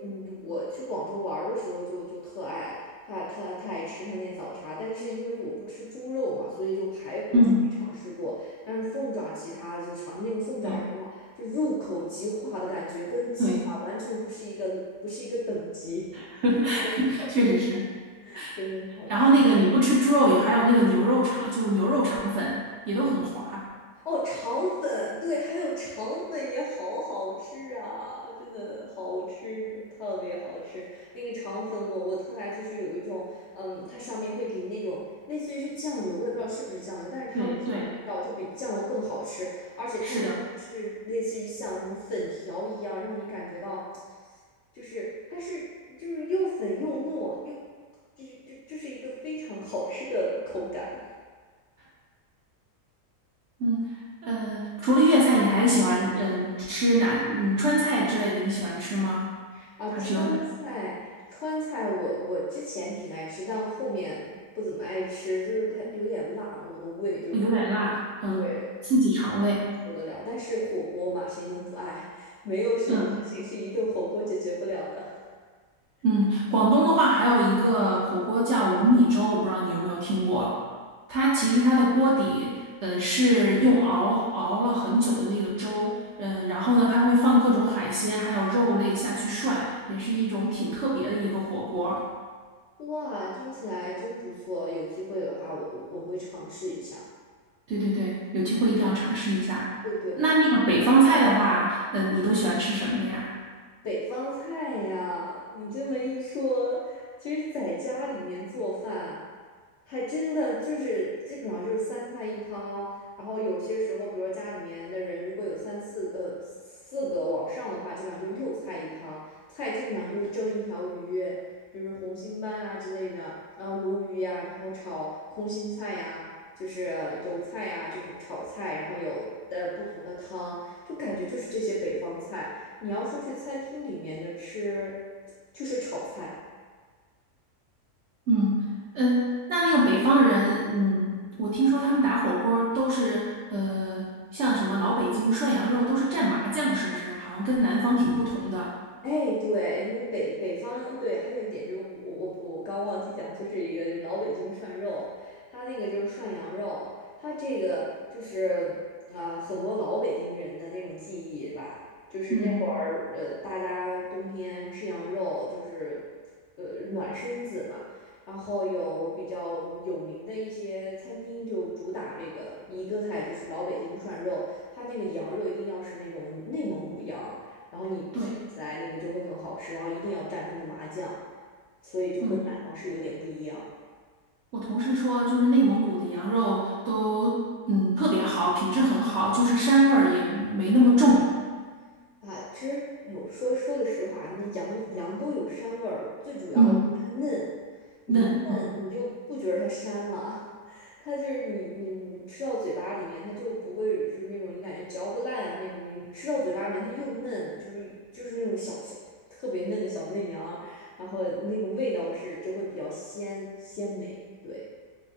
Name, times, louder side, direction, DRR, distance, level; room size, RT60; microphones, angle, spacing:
voice 1, 0.0-2.7 3.0-7.4 8.0-16.1 16.7-17.5 18.2-19.1 24.0-35.0 35.3-40.3 40.7-43.8 44.7-45.6 46.0-47.6 48.2-51.0 59.5-67.5 68.3-68.7 69.8-73.0 73.3-75.2 92.8-97.0 99.8-100.2 103.8-109.2 109.9-116.4 116.9-121.4 121.7-126.2 126.6-134.9 135.5-136.3 149.0-156.9 157.2-157.9 158.1-158.8 159.1-161.8 162.1-166.0 166.6-181.2 181.8-183.7 192.2-197.5 198.1-209.0 209.3-214.7, equal, 65° left, -6 dB, 0.7 m, -33 dB
voice 2, 7.3-7.7 10.6-10.8 13.4-13.6 16.1-17.9 18.3-18.5 19.1-22.6 22.9-23.7 37.3-37.9 40.0-40.4 53.6-53.9 54.2-59.3 59.9-60.4 67.3-68.5 68.9-69.7 72.9-73.0 76.0-80.6 81.1-92.0 97.7-99.7 100.2-103.3 138.3-138.6 138.9-148.7 162.3-162.6 178.1-178.3 182.2-182.5 184.5-191.3 196.6-196.9 198.1-198.5, right 1 dB, 65° right, -6 dB, 0.7 m, -23 dB
4.0 x 2.4 x 2.3 m, 1.5 s
omnidirectional pair, 1.6 m